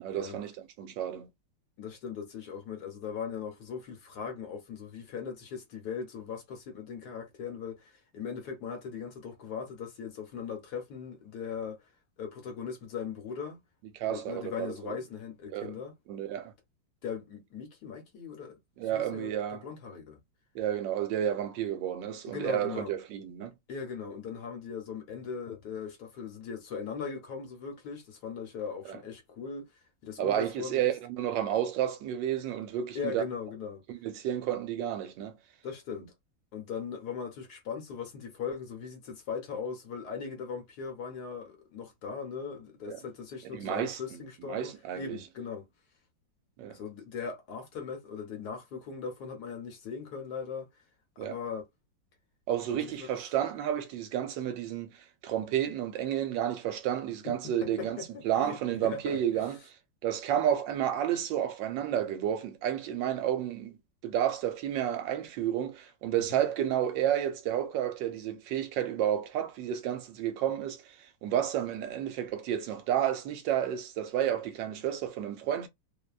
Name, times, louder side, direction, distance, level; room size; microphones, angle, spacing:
voice 1, 0.0-1.3 14.0-14.7 15.5-15.8 16.1-16.5 18.8-19.7 20.5-23.5 28.9-29.0 30.2-33.2 33.9-35.4 42.9-43.0 43.5-44.2 44.5-45.2 46.6-46.8 51.2-51.4 52.5-58.0 58.2-59.7 60.0-63.7 64.0-75.7, right 10 dB, 75° right, 1.2 m, -31 dB
voice 2, 1.8-11.9 12.2-13.6 14.1-15.9 17.0-18.6 18.9-20.2 22.3-22.9 23.7-29.7 30.0-30.8 32.9-33.8 35.6-36.1 36.5-45.7 46.7-50.7 51.2-51.6 52.7-53.2 57.2-58.1 58.4-59.2 66.2-66.4, left 6 dB, 60° left, 1.2 m, -39 dB
3.1 x 2.1 x 2.3 m
omnidirectional pair, 2.1 m